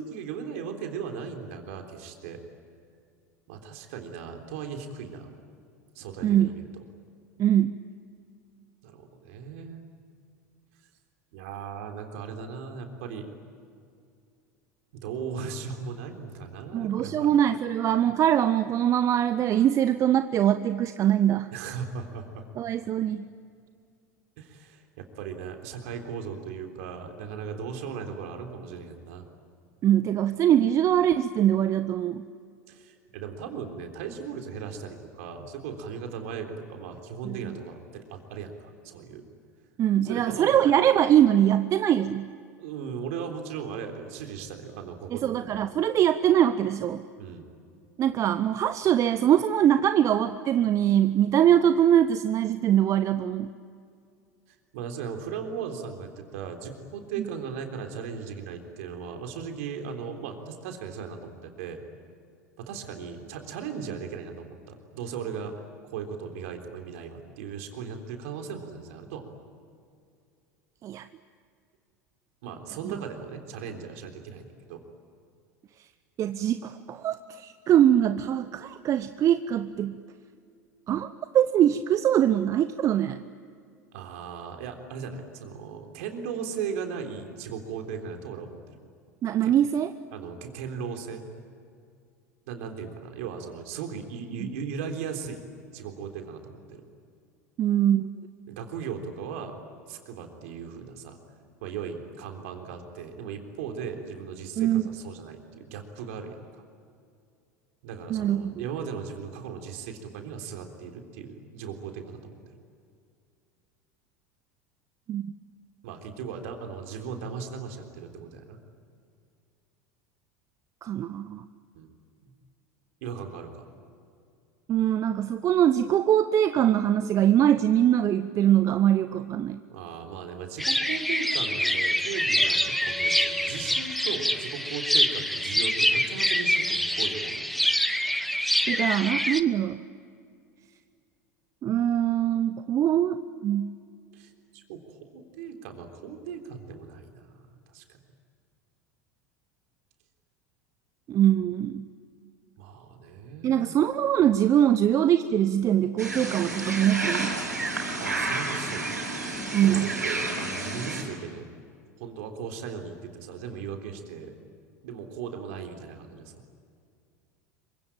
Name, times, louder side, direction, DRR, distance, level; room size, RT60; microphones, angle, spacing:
voice 1, 0.0-2.4 3.5-5.3 6.0-6.8 8.8-9.8 11.3-13.3 15.0-17.3 21.5-22.4 24.4-29.2 32.7-39.2 40.0-40.6 42.6-45.5 47.2-47.4 54.5-61.8 62.6-65.5 65.8-69.4 72.4-74.8 83.9-88.6 89.4-89.5 90.1-91.2 92.5-95.4 95.7-96.8 98.5-99.6 99.9-101.2 101.6-106.4 107.8-112.6 115.8-118.6 121.7-121.9 122.2-122.3 123.0-123.7 129.7-137.5 144.1-147.3 147.7-148.0 152.6-153.7 158.0-158.9 159.6-161.5 162.0-164.3 164.8-166.3, right 6 dB, 60° right, 4 dB, 3.7 m, -37 dB
voice 2, 7.4-7.7 16.7-21.5 22.6-23.2 29.8-32.2 37.2-37.4 39.8-42.3 45.1-47.0 48.0-53.5 70.8-71.0 72.9-73.0 76.2-80.0 80.9-81.1 81.3-83.2 89.2-89.9 97.6-98.1 104.6-104.8 108.1-108.6 115.1-115.2 120.8-121.4 124.7-129.6 138.7-139.8 141.6-143.2 143.4-143.7 151.1-151.9 153.4-157.4 159.5-159.9, right 10 dB, 35° right, 12 dB, 0.8 m, -23 dB
sound 1, 130.6-139.4, equal, ahead, 1.3 m, -25 dB
sound 2, 156.0-161.0, right 2 dB, 85° right, 6.4 m, -30 dB
27.0 x 24.0 x 8.9 m, 2.3 s
figure-of-eight pair, 75°, 9 cm